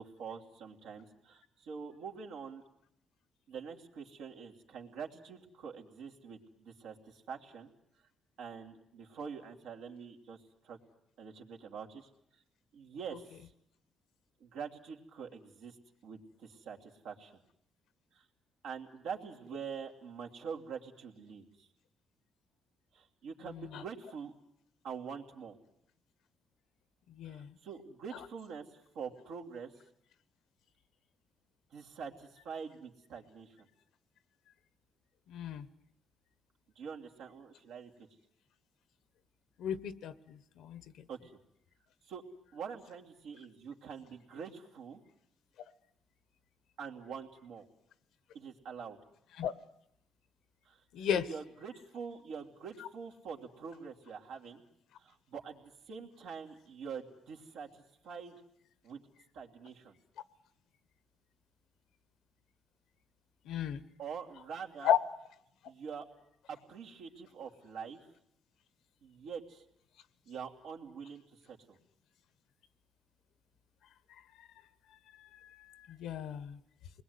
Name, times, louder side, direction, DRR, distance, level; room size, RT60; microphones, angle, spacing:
voice 1, 0.0-2.6 3.5-7.7 8.4-10.4 10.6-10.8 11.2-12.1 12.7-13.5 14.4-15.7 16.0-17.3 18.1-18.2 18.6-21.7 22.9-24.3 24.8-25.6 27.2-28.6 28.9-29.7 31.7-33.7 36.8-38.1 41.1-41.4 42.1-42.2 42.5-45.0 46.8-47.6 48.3-49.0 50.6-50.8 51.1-54.6 55.0-58.3 58.8-59.0 59.3-60.0 64.0-64.9 65.6-66.1 66.5-68.0 69.0-69.6 70.2-71.8, right 6 dB, 85° right, 1 dB, 3.0 m, -45 dB
voice 2, 35.3-35.6 39.6-39.8 40.0-40.1 40.7-40.8 49.4-49.5 50.9-51.2 63.5-63.8 64.8-65.0 76.0-76.5, left 9 dB, 80° left, 15 dB, 1.2 m, -31 dB
28.0 x 21.0 x 9.6 m, 0.75 s
cardioid pair, 90°, 0 cm